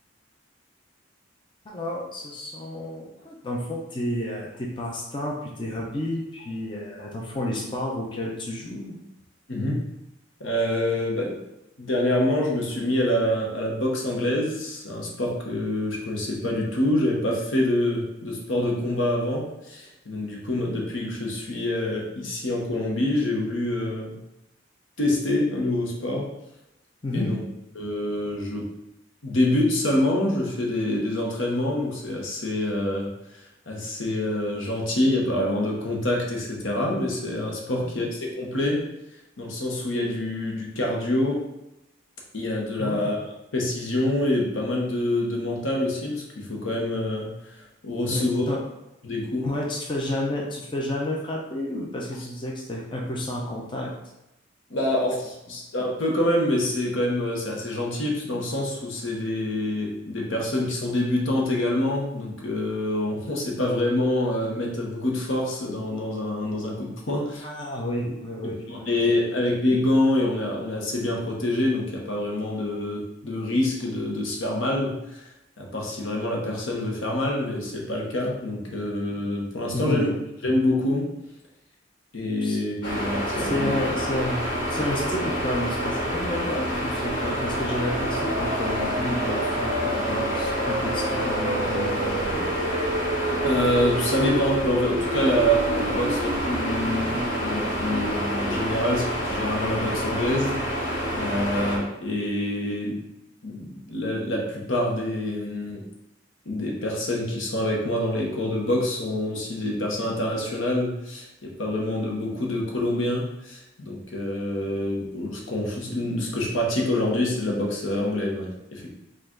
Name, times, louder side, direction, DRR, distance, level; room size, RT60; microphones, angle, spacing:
voice 1, 1.7-9.0 27.0-27.4 37.7-38.0 42.8-43.1 48.1-48.6 49.4-53.9 67.4-68.9 79.7-80.1 82.4-82.6 83.3-92.5, left 1 dB, 25° left, -2 dB, 0.6 m, -31 dB
voice 2, 9.5-9.8 10.4-11.4 11.8-24.1 25.0-26.3 27.1-27.4 27.8-28.7 29.2-38.8 39.4-41.4 42.3-43.2 43.5-48.5 49.0-49.5 54.7-67.5 68.0-68.1 68.4-75.3 75.6-80.1 80.4-81.1 82.1-83.8 93.4-97.2 97.4-103.0 103.4-105.8 106.4-118.9, left 1 dB, 80° left, -1 dB, 1.0 m, -26 dB
sound 1, 82.8-101.8, equal, 60° left, 1.2 m, -28 dB
sound 2, 87.3-98.9, right 2 dB, 45° right, 0.3 m, -32 dB
4.9 x 2.5 x 3.8 m, 0.89 s
head